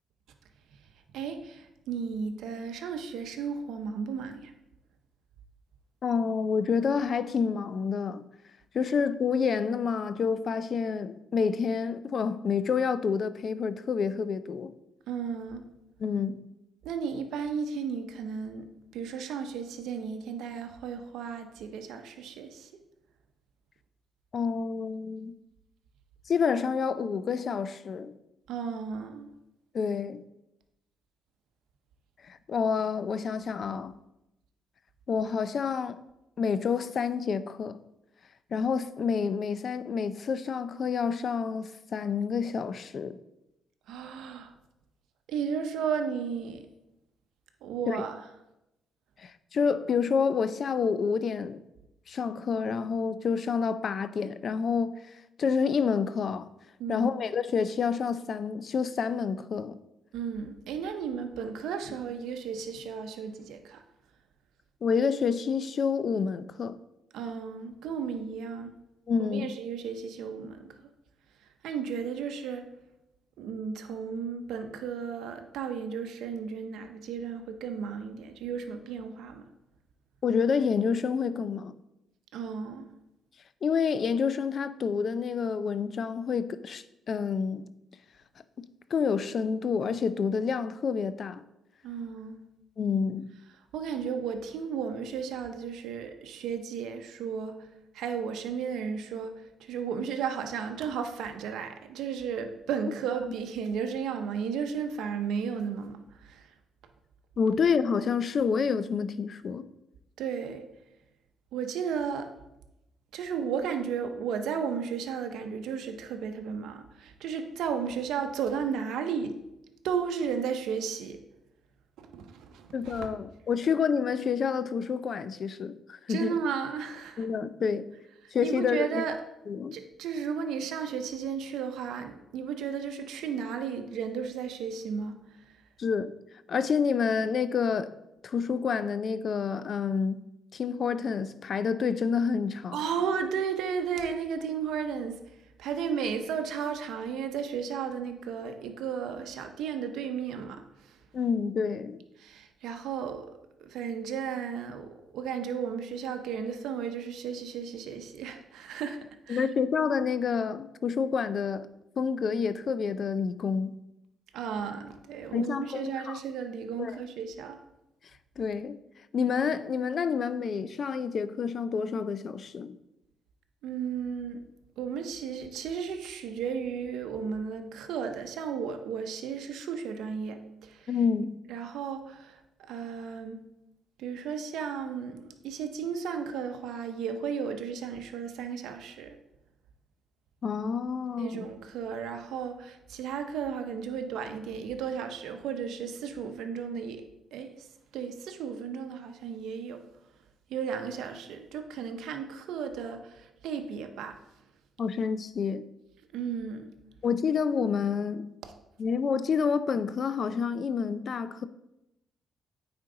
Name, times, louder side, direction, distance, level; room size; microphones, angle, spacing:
voice 1, 1.1-4.5 15.1-15.6 16.8-18.7 18.9-22.7 28.5-29.3 43.9-44.5 45.3-46.7 47.6-48.2 56.8-57.1 60.1-63.8 67.1-68.7 69.2-70.7 71.6-72.6 73.4-79.4 82.3-82.9 91.8-92.4 93.7-97.7 97.9-106.5 110.2-110.6 111.5-112.3 113.1-119.3 119.8-121.2 122.0-123.1 126.1-127.3 128.4-129.2 129.7-135.2 142.7-145.2 145.6-150.6 150.9-151.0 152.2-153.3 153.6-159.0 159.3-159.5 164.3-167.6 173.6-174.4 174.8-180.9 181.5-182.4 182.7-183.4 184.0-189.2 191.2-197.0 197.3-197.7 197.9-199.8 200.5-204.2 206.1-206.7, right 7 dB, 80° right, 0.7 m, -34 dB
voice 2, 6.0-8.2 8.7-14.7 16.0-16.4 24.3-25.3 26.3-28.1 29.7-30.2 32.3-33.9 35.1-36.0 36.4-37.8 38.5-43.2 47.9-48.0 49.2-51.6 52.1-54.9 55.4-56.5 56.9-59.8 64.8-66.8 69.1-69.5 80.2-81.7 83.6-87.7 88.9-91.4 92.8-93.3 107.4-109.6 122.7-126.3 127.2-127.9 128.3-129.1 129.5-129.8 135.8-136.1 136.5-137.9 138.2-140.2 140.5-142.8 151.1-152.0 159.3-161.7 162.0-163.8 165.3-166.2 166.8-166.9 168.4-168.8 169.1-172.8 180.9-181.4 190.4-191.5 204.8-205.6 207.0-208.3 208.8-211.5, left 6 dB, 50° left, 0.4 m, -28 dB
9.0 x 4.4 x 3.8 m
cardioid pair, 90°, 0 cm